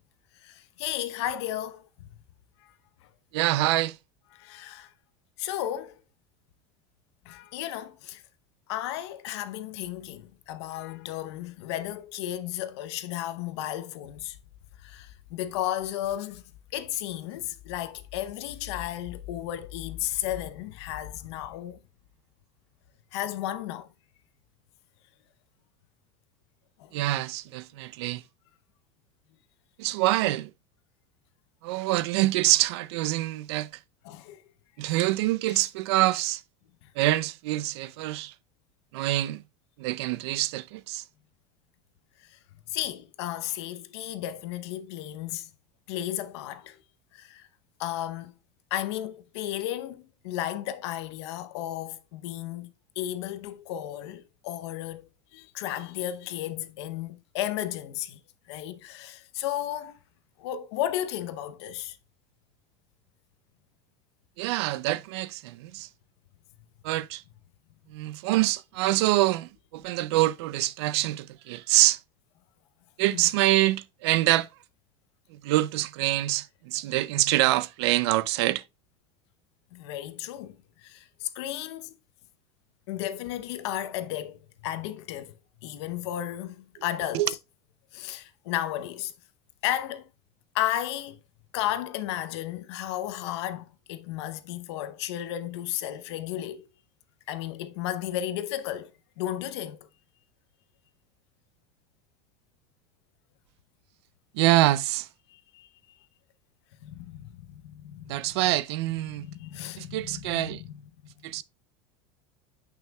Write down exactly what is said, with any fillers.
Hey, hi there. Yeah, hi. So, you know, I have been thinking about um, whether kids uh, should have mobile phones because um, it seems like every child over age seven has now has one now. Yes, definitely. It's wild how early kids start using tech. Do you think it's because parents feel safer knowing they can reach their kids? See, uh, safety definitely plays plays a part. Um, I mean, parent like the idea of being able to call or uh, track their kids in emergency, right? So, wh- what do you think about this? Yeah, that makes sense. But mm, phones also open the door to distraction to the kids. Kids might end up glued to screens instead instead of playing outside. Very true. Screens definitely are addict- addictive, even for adults nowadays. And I can't imagine how hard it must be for children to self regulate. I mean, it must be very difficult, don't you think? Yes, that's why I think if kids can, if kids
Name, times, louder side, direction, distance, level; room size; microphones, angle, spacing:
voice 1, 0.4-1.8 4.3-4.9 5.4-6.0 7.3-8.2 8.7-14.4 14.8-16.4 16.7-21.8 23.1-23.9 26.8-26.9 34.0-34.4 35.5-35.6 42.3-42.4 42.7-45.5 45.9-46.8 47.1-47.5 47.8-48.3 48.7-55.0 55.3-58.2 58.5-60.0 60.4-62.0 73.1-73.2 79.7-80.6 80.8-81.9 82.9-85.3 85.6-87.4 87.9-89.1 89.6-90.1 90.5-91.2 91.5-96.7 97.3-98.9 99.2-99.8 105.3-105.7 106.8-108.2 109.1-110.8 111.4-111.5, left 12 dB, 70° left, 0.9 m, -34 dB
voice 2, 3.3-4.0 26.9-28.2 29.8-30.5 31.6-33.7 34.8-36.4 37.0-38.3 38.9-39.4 39.8-41.0 64.4-65.9 66.8-67.2 67.9-72.0 73.0-74.5 75.3-78.6 87.1-87.3 104.3-105.1 108.1-109.2 109.8-110.6 111.2-111.4, right 16 dB, 65° right, 0.5 m, -25 dB
9.1 x 5.8 x 2.3 m
supercardioid pair, 165°, 15 cm